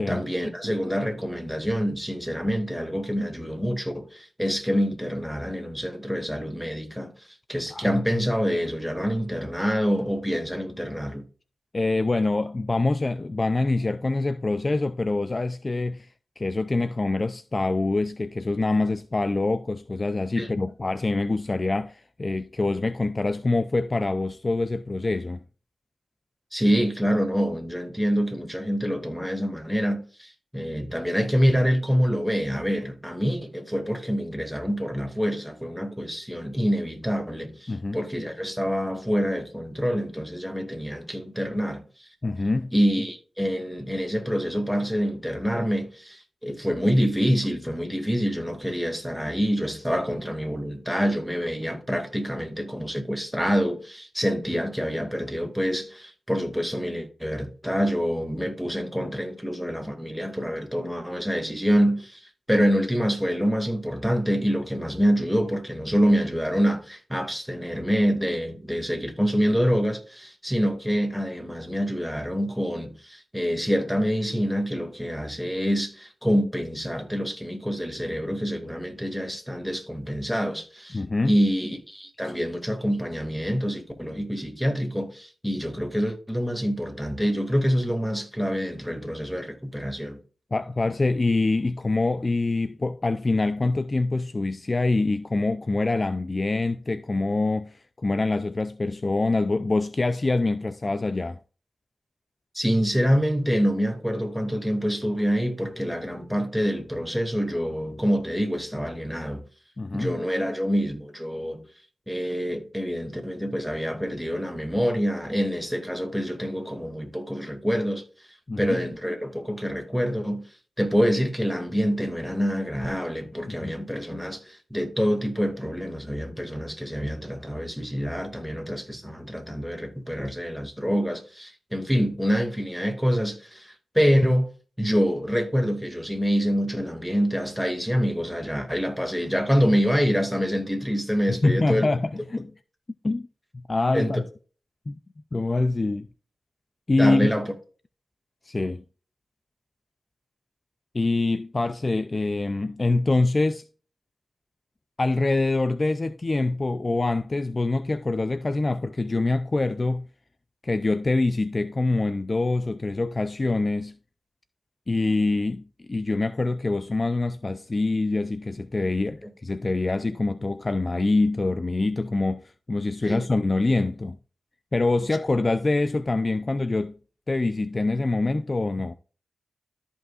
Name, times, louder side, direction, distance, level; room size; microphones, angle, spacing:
voice 1, 0.1-11.2 20.4-20.5 26.5-42.1 42.7-90.2 102.5-109.4 109.9-111.6 112.1-118.3 118.6-120.4 120.8-134.5 134.8-141.9 143.9-144.1 147.0-147.4 173.0-173.2, equal, ahead, 2.1 m, -26 dB
voice 2, 7.7-8.2 11.7-16.1 16.4-25.4 37.7-38.0 42.2-42.7 80.9-81.4 90.5-101.4 109.8-110.1 118.5-118.8 123.5-123.7 141.3-142.5 143.0-143.3 143.5-144.2 144.9-145.0 145.3-146.1 146.9-147.3 148.4-148.8 150.9-153.6 155.0-160.1 160.6-164.0 164.9-174.2 174.7-177.0 177.3-178.9, left 2 dB, 40° left, 0.4 m, -25 dB
13.5 x 5.5 x 2.4 m
cardioid pair, 65°, 0 cm